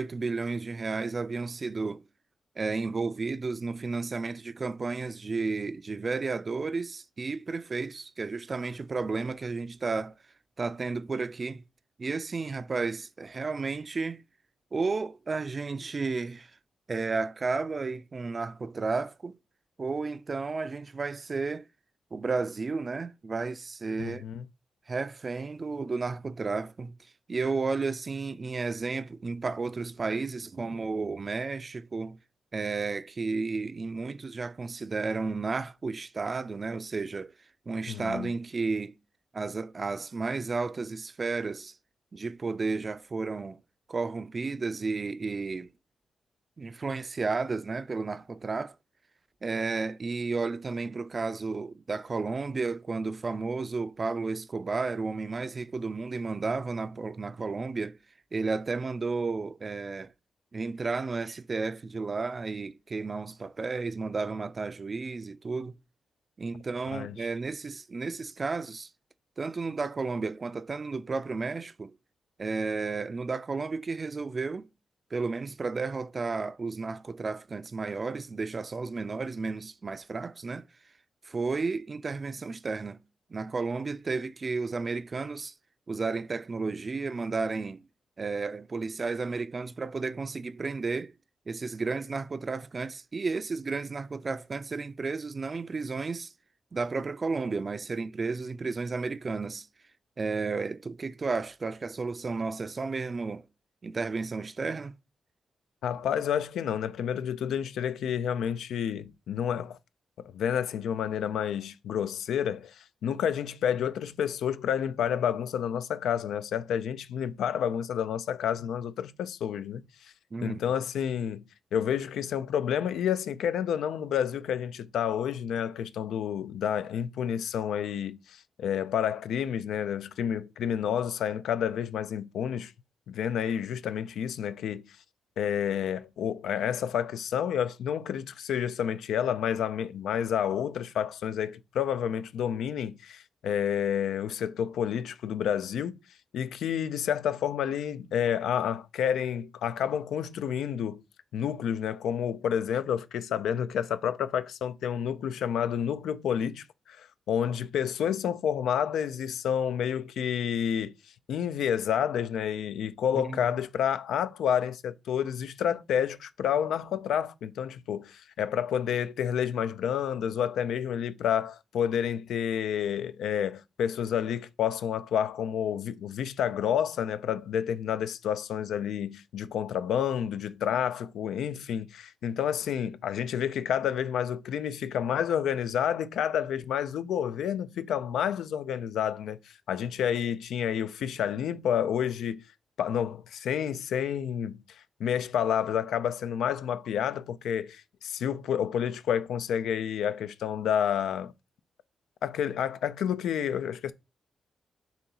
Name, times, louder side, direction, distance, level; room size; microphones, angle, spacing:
voice 1, 0.0-2.0 2.6-10.1 10.6-11.6 12.0-14.2 14.7-16.5 16.9-19.4 19.8-21.7 22.1-24.2 24.9-27.0 27.3-32.2 32.5-37.3 37.7-39.0 39.3-41.7 42.1-43.6 43.9-45.7 46.6-48.7 49.4-58.0 58.3-60.1 60.5-65.8 66.4-68.9 69.4-71.9 72.4-74.7 75.1-80.7 81.2-83.0 83.3-85.5 85.9-87.8 88.2-91.1 91.5-96.3 96.7-99.7 100.2-103.5 103.8-105.0 120.3-120.6 163.1-163.4, right 4 dB, 40° right, 0.3 m, -32 dB
voice 2, 24.0-24.5 37.9-38.3 66.9-67.1 105.8-109.8 110.2-120.1 120.4-121.4 121.7-132.7 133.1-134.9 135.4-146.0 146.3-151.0 151.3-160.9 161.3-192.4 192.8-201.3 202.2-203.9, left 9 dB, 90° left, 0.3 m, -29 dB
4.0 x 2.9 x 3.8 m
cardioid pair, 80°, 0 cm